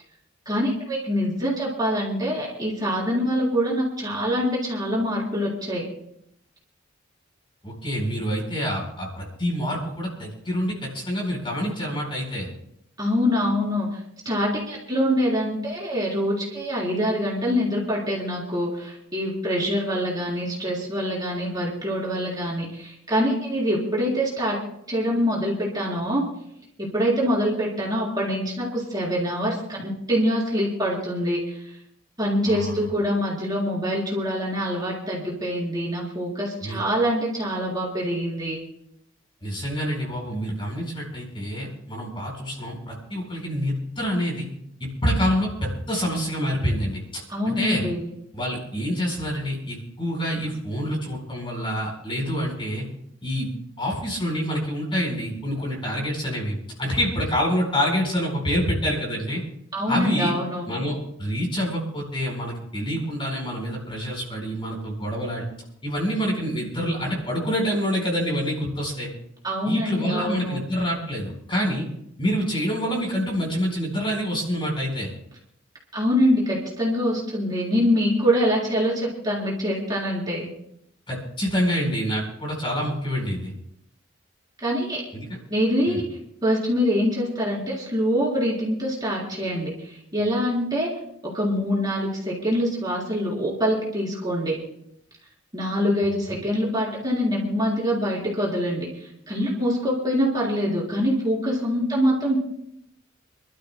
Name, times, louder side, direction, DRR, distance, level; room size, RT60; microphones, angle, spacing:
voice 1, 0.5-5.9 13.0-14.0 14.2-24.6 24.9-26.2 26.8-31.8 32.2-38.6 47.3-48.1 59.7-60.7 69.4-70.6 75.9-80.5 84.6-85.0 85.5-86.0 86.4-90.9 91.2-94.6 95.5-102.4, equal, 20° right, -5 dB, 3.9 m, -25 dB
voice 2, 7.6-12.5 32.5-32.9 36.6-36.8 39.4-44.5 44.8-47.8 48.3-52.9 53.2-53.5 53.8-59.4 59.9-60.3 60.7-65.4 65.8-69.1 69.6-71.8 72.2-75.1 81.1-83.5 85.1-85.3 85.9-86.0, equal, 25° left, -2 dB, 4.6 m, -27 dB
29.0 x 13.0 x 2.2 m, 0.75 s
head